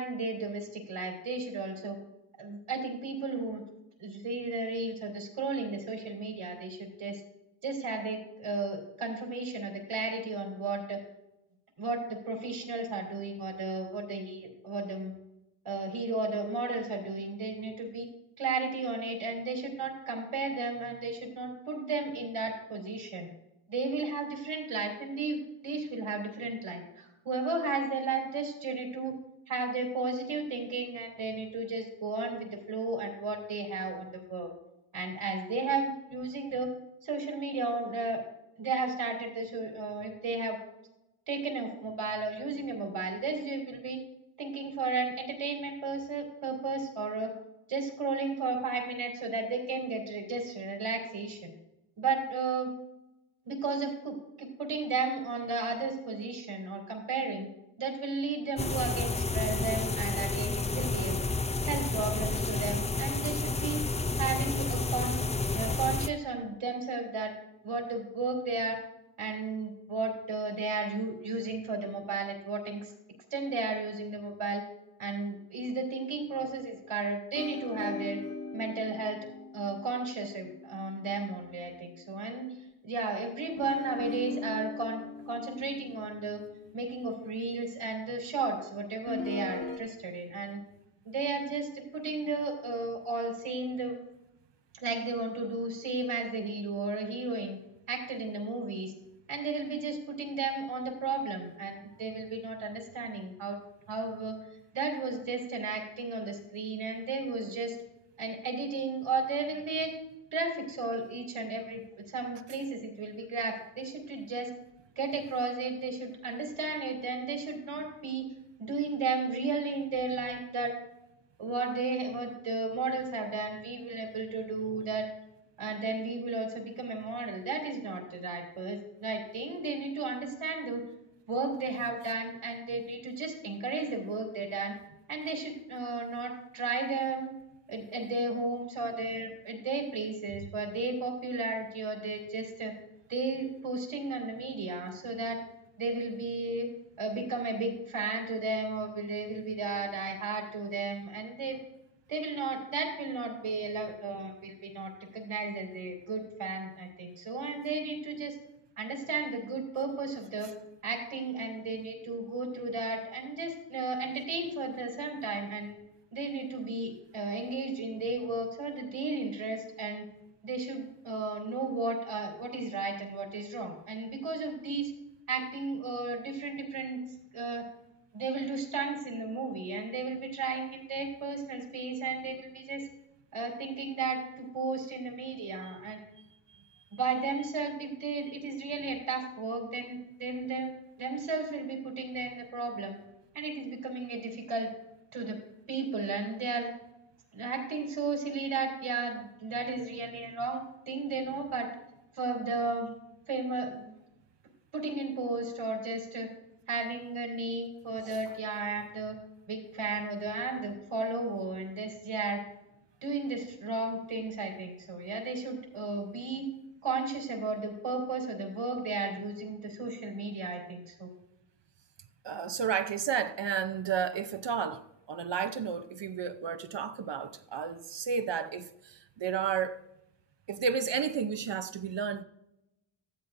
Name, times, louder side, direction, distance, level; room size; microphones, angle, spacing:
voice 1, 0.0-2.0 2.4-3.6 4.0-7.2 7.6-11.0 11.8-15.1 15.7-18.1 18.4-23.3 23.7-29.2 29.5-34.5 34.9-36.7 37.0-38.2 38.6-40.6 41.3-44.0 44.4-47.3 47.7-51.5 52.0-52.7 53.5-57.5 57.8-61.2 61.6-63.8 64.2-65.2 65.5-67.3 67.6-68.8 69.2-72.9 73.3-74.6 75.0-78.2 78.5-79.2 79.5-82.5 82.8-86.4 86.7-90.6 91.1-94.0 94.7-97.6 97.9-98.9 99.3-103.6 103.9-104.3 104.7-107.8 108.2-109.9 110.3-111.8 112.1-114.5 115.0-118.3 118.6-120.7 121.4-125.1 125.6-130.8 131.3-134.7 135.1-137.3 137.7-142.7 143.1-145.4 145.8-146.7 147.0-151.6 152.1-158.4 158.8-160.5 160.8-165.8 166.1-170.1 170.4-174.9 175.3-177.0 177.3-177.6 178.1-182.8 183.3-186.0 186.9-190.7 191.0-193.0 193.3-194.7 195.1-195.4 195.7-196.7 197.3-201.7 202.1-202.9 203.3-204.0 204.7-206.3 206.7-209.1 209.5-212.4 213.0-216.4 216.8-221.1, right 3 dB, 85° right, 3.4 m, -34 dB
sound 1, 58.6-66.1, left 3 dB, 15° left, 0.4 m, -31 dB
sound 2, 77.4-81.9 83.6-87.7 89.1-89.8, left 4 dB, 40° left, 1.8 m, -40 dB
voice 2, 222.2-229.8 230.5-232.2, right 7 dB, 60° right, 0.8 m, -32 dB
14.0 x 12.0 x 2.7 m
cardioid pair, 65°, 49 cm